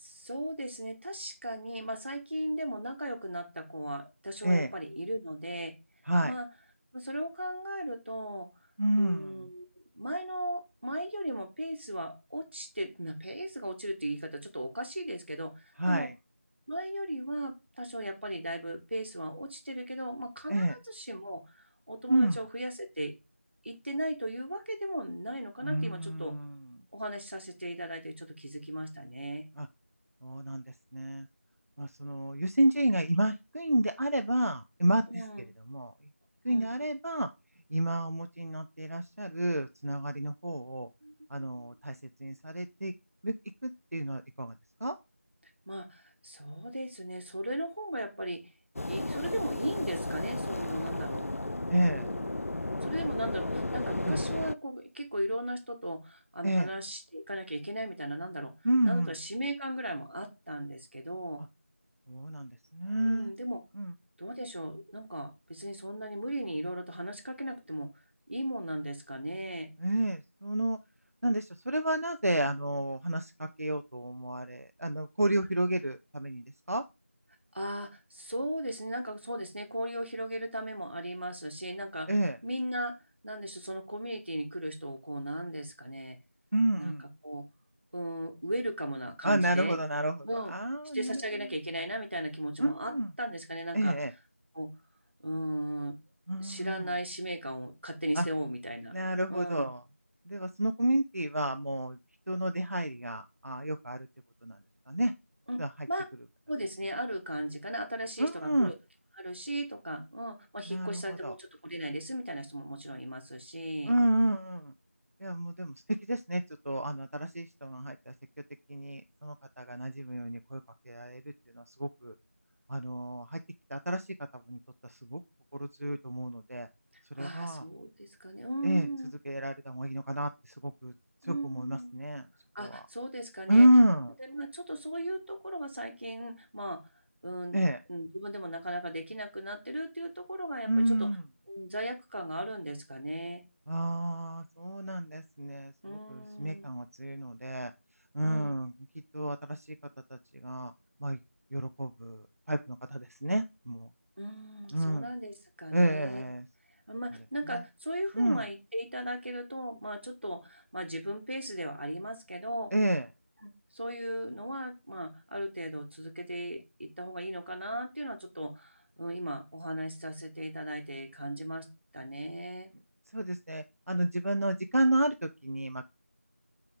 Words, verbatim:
そうですね、確かに、ま、最近でも仲良くなった子は多少やっぱええ。りいるので、はい。ま、ま、それを考えると、うーうーん、ん。前の前よりもペースは落ちてな、ペースが落ちるっていう言い方ちょっとおかしいですけど、でも、はい。前よりは多少やっぱりだいぶペースは落ちてるけど、ま、必ええ。ずしもお友達うん。を増やせていってないというわけでもないのかうーなって今ちょっとん。お話しさせていただいてちょっと気づきましたね。あ、そうなんですね。ま、その優先順位が今低いんであれば今ですけれうん。ども、い低いんであうん。れば、今お持ちになっていらっしゃる繋がりの方を、あの、大切にされてるいくっていうのはいかがですか？ま、そうですね、それの方がやっぱり、いそれでもいいんですかね？そのなんだろうええ。それでもなんだろう、なんかうん。昔はこう結構いろんな人とあのええ。話していかなきゃいけないみたいな、なんだろう、うんうん。なんだったら使命感ぐらいもあったんですけどあ、そうなんですね。うん、でも、うん。どうでしょう、なんか別にそんなに無理に色々と話しかけなくてもいいもんなんですかね？ええ、その、なんでしょう、それはなぜあの話しかけようと思われあの交流を広げるためにですか？ああ、そうですね、なんかそうですね、交流を広げるためもありますし、なんかええ。みんな、なんでしょう、そのコミュニティに来る人をこうなんですかね、うんうなんかん。こう、うーん、ウェルカムなあ、感じでなるほどなるほど。うん、ああ、して差し上げなきなるほど。ゃいけないなみたいな気持ちうもあっん。たんですかね、なんか、ええええ。こう、うーん、うー知らなん。い使命感を勝手に背あ、負うみたいな。なるうん。ほど。ではそのコミュニティはもう人の出入りが、あ、よくあるってことなんですかね？うん、普段入ってま、くる方で。そうですね、ある感じかな。新しうい人が来んうん。る時もあるしとか、うん、ま、引っな越しされてもうるほど。ちょっと来れないですみたいな人ももちろんいますし。うんうんうん。いや、もうでも素敵ですね。ちょっとあの新しい人が入ったら積極的にその方が馴染むように声をかけられるっていうのはすごく、あの、入ってきた新しい方にとってはすごく心強いと思うので、それああ、はそうですかね。うええ、ん。続けられた方がいいのかなってすごくう強く思いますん。ね、そこあ、は。そうですかうね。ん。で、ま、ちょっとそういうところが最近、まあ、うん、ええ。うん、自分でもなかなかできなくなってるっていうところがやうっぱりちょっと、ん。うん、罪悪感があるんですかね。ああ、そうなんですね。すうごく使命ーん。感が強いので、ううん。ん、きっと新しい方たちが、ま、喜ぶタイプの方ですね、もうーん、う。うそうなん。んですかええええね。ええ。あ、ま、そうですなんかね。そういう風に、ま、うん。言っていただけると、ま、ちょっと、ま、自分ペースではありますけど、ええ。うん、そういうのは、ま、ある程度続けていった方がいいのかなっていうのはちょっと、うん、今お話しさせていただいて感じましたね。そうですね。あの自分の時間のある時に、ま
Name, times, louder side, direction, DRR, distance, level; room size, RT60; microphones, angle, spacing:
voice 1, 0.0-5.7 6.2-6.5 6.9-8.5 9.0-9.7 9.9-15.5 15.9-16.1 16.7-21.4 21.9-23.1 23.6-26.3 26.9-29.5 35.1-35.5 36.5-36.7 41.0-41.7 45.7-48.4 48.9-51.3 51.9-52.3 52.8-58.5 58.8-61.4 63.0-63.6 64.2-67.9 68.3-69.7 77.5-82.1 82.4-82.9 83.2-86.2 86.8-87.0 87.2-87.4 87.9-89.8 90.2-90.5 90.9-92.9 93.2-94.0 94.6-94.7 95.2-96.0 96.4-98.9 99.3-99.7 105.5-105.6 105.9-106.0 106.5-108.7 109.2-113.9 127.2-129.1 131.2-132.0 132.6-133.7 134.3-136.8 137.2-137.6 137.9-140.7 141.0-141.1 141.5-143.4 145.8-146.7 148.2-148.5 154.2-156.2 156.9-162.7 163.4-171.7 171.9-172.7, right 1 dB, 50° right, 3 dB, 1.8 m, -37 dB
voice 2, 8.8-9.5 15.8-16.1 20.5-20.7 22.1-22.4 25.6-26.5 29.6-29.7 30.2-30.6 30.9-31.3 31.8-35.0 35.7-35.9 36.4-37.3 37.7-40.9 41.3-42.9 43.2-43.3 43.6-44.5 44.8-45.0 51.7-52.1 54.0-54.2 56.4-56.7 58.6-59.1 62.1-63.3 63.8-63.9 69.8-70.8 71.2-76.8 82.1-82.4 86.5-87.0 89.2-91.5 92.6-93.1 93.7-94.1 96.3-96.8 98.2-98.3 98.9-99.8 100.3-102.0 102.3-104.1 104.4-104.6 104.9-105.1 105.6-105.7 108.2-108.7 110.7-111.3 113.9-114.7 115.2-118.1 118.7-120.6 120.9-121.2 121.5-122.1 122.7-123.4 123.7-124.1 124.3-125.2 125.5-126.7 127.1-127.6 128.6-128.9 129.3-130.3 130.6-130.9 131.2-132.3 132.6-132.8 133.5-134.1 137.5-137.8 140.7-141.2 143.7-147.7 148.1-148.7 149.1-149.6 150.1-150.7 151.0-151.2 151.5-153.9 154.7-155.1 155.7-156.5 157.5-157.6 158.1-158.4 162.7-163.1 173.1-175.9, right 1 dB, 85° right, 7 dB, 0.7 m, -30 dB
sound 1, 48.8-54.5, left 2 dB, 70° left, 0.4 m, -34 dB
7.8 x 4.6 x 3.9 m, 0.25 s
figure-of-eight pair, 175°, 8 cm